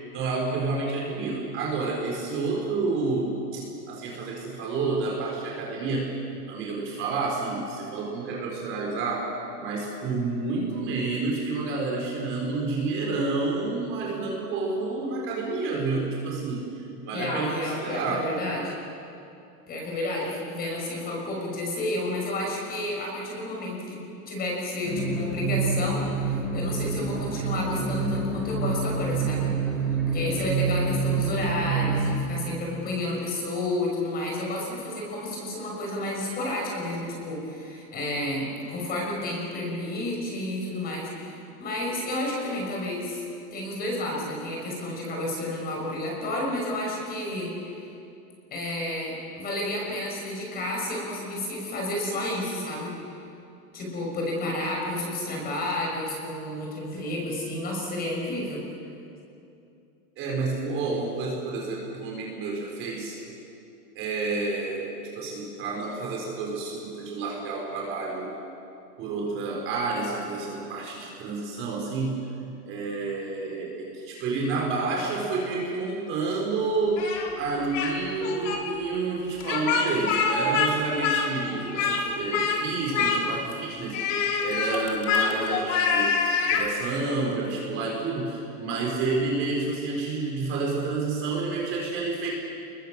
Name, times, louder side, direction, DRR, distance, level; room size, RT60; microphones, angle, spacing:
voice 1, 0.1-6.1 6.5-9.3 9.6-18.3 60.2-63.2 63.9-68.3 69.0-72.2 72.7-77.1 77.3-86.1 86.5-92.3, right 3 dB, 25° right, -1 dB, 4.5 m, -29 dB
voice 2, 17.1-18.7 19.7-24.0 24.3-29.7 30.1-43.2 43.5-47.7 48.5-52.9 53.7-58.6, left 1 dB, 20° left, -2 dB, 6.3 m, -31 dB
sound 1, 24.8-32.1, right 4 dB, ahead, 3.0 m, -27 dB
Speech, 77.0-77.9 78.2-78.6 79.4-80.7 81.0-82.0 82.3-82.6 82.9-83.5 83.9-86.7, left 5 dB, 50° left, 4.4 m, -25 dB
29.5 x 22.0 x 7.5 m, 2.6 s
supercardioid pair, 165°, 48 cm